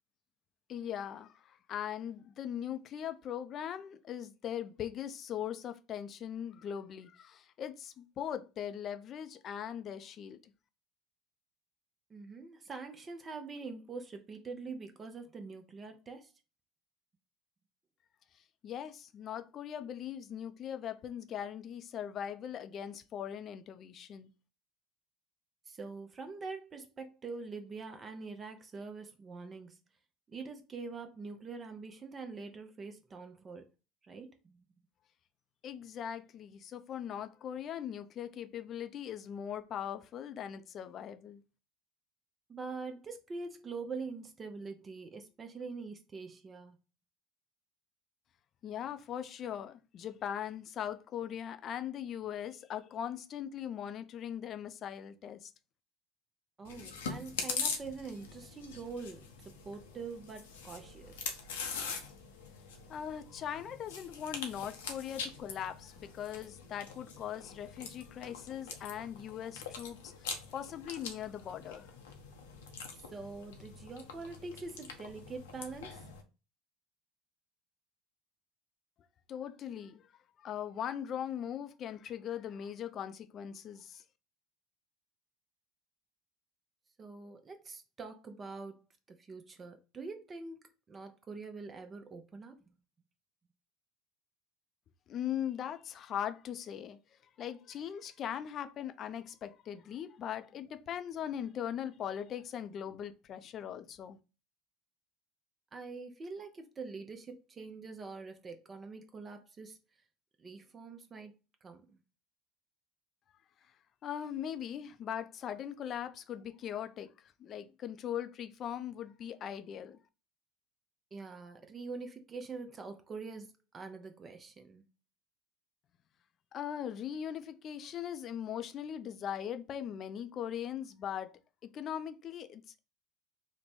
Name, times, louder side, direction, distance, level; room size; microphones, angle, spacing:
voice 1, 0.7-10.5 18.6-24.3 35.6-41.4 48.6-55.5 62.9-71.9 79.3-80.0 80.4-84.0 95.1-104.2 114.0-120.0 126.5-131.3 131.7-132.8, left 9 dB, 45° left, 0.4 m, -40 dB
voice 2, 12.1-16.3 25.7-29.8 30.3-33.7 34.0-34.7 42.5-46.8 56.6-61.2 72.9-76.1 87.0-88.8 89.2-90.6 90.9-92.7 105.7-109.8 110.4-111.3 111.6-112.0 121.1-124.9, right 4 dB, 30° right, 0.6 m, -44 dB
Chewing mastication, 56.7-76.2, left 5 dB, 85° left, 0.6 m, -43 dB
3.1 x 2.1 x 4.2 m
hypercardioid pair, 80°, 0 cm